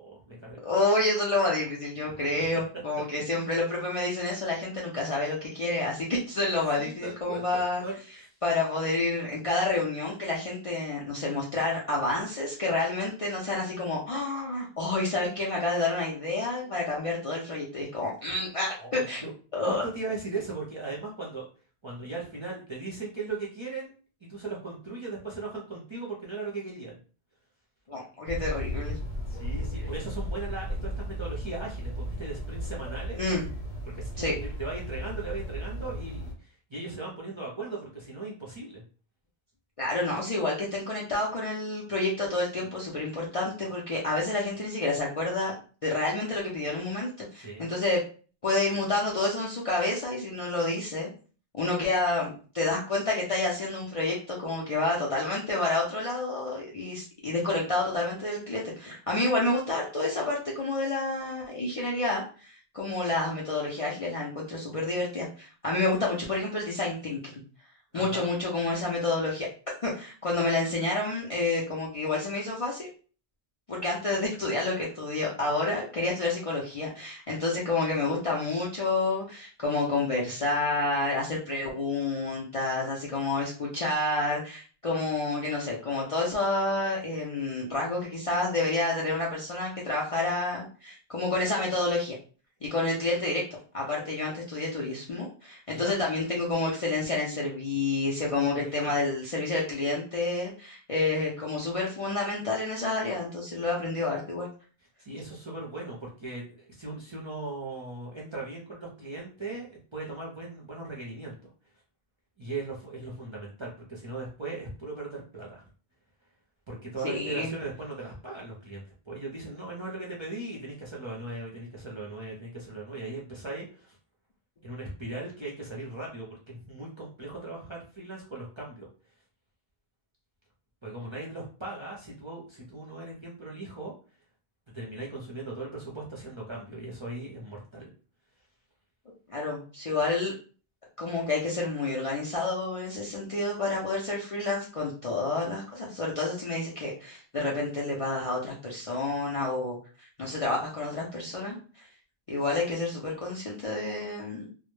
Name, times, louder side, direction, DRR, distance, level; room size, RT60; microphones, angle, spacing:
voice 1, 0.0-0.7 2.1-2.2 6.8-8.3 18.8-19.3 19.7-21.5 21.8-23.9 24.3-27.0 29.3-33.2 33.9-38.8 47.4-47.6 67.9-68.3 95.7-96.0 98.5-98.9 105.0-111.5 112.4-115.7 116.7-124.0 124.6-128.9 130.8-133.9 134.7-137.9, right 3 dB, 40° right, -4 dB, 0.5 m, -38 dB
voice 2, 0.6-7.8 8.4-19.2 19.5-19.8 27.9-29.0 33.2-33.5 34.2-34.3 39.8-45.5 45.8-48.0 48.4-51.1 51.5-67.2 67.9-69.5 69.8-72.9 73.7-92.1 92.6-93.4 93.7-104.5 117.0-117.5 139.3-140.3 141.0-151.9 152.3-154.5, left 2 dB, 50° left, -4 dB, 0.4 m, -29 dB
sound 1, 28.3-36.3, equal, 80° left, 0.9 m, -35 dB
2.1 x 2.0 x 3.0 m, 0.39 s
omnidirectional pair, 1.1 m